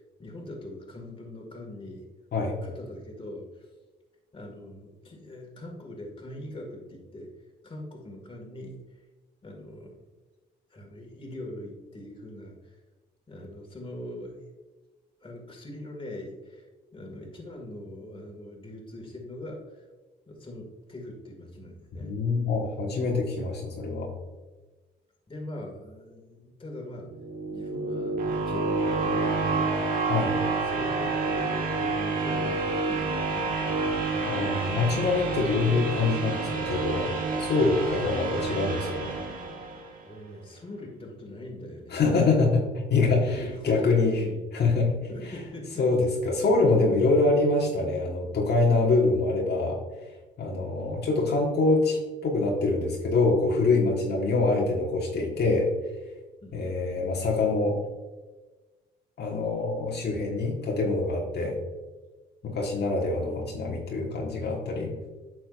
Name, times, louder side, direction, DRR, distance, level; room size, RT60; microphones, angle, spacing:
voice 1, 0.0-2.1 2.4-3.7 4.3-7.4 7.6-9.0 9.4-10.0 10.7-12.8 13.3-14.4 15.2-16.7 16.9-19.8 20.3-22.1 25.3-27.1 27.5-29.8 30.4-34.0 34.6-34.7 40.0-42.1 43.1-44.4 45.1-45.9 56.4-56.7 61.4-61.6, left 1 dB, 25° left, 0 dB, 1.9 m, -41 dB
voice 2, 22.0-24.1 30.1-30.3 34.2-37.1 37.4-39.1 41.9-42.6 42.9-44.2 44.5-44.9 45.8-49.8 50.4-55.7 56.5-57.8 59.2-61.6 62.4-64.9, left 3 dB, 55° left, -2 dB, 1.4 m, -25 dB
sound 1, 27.0-40.0, right 3 dB, 45° right, 1.5 m, -29 dB
9.1 x 6.2 x 2.5 m, 1.2 s
cardioid pair, 90°, 20 cm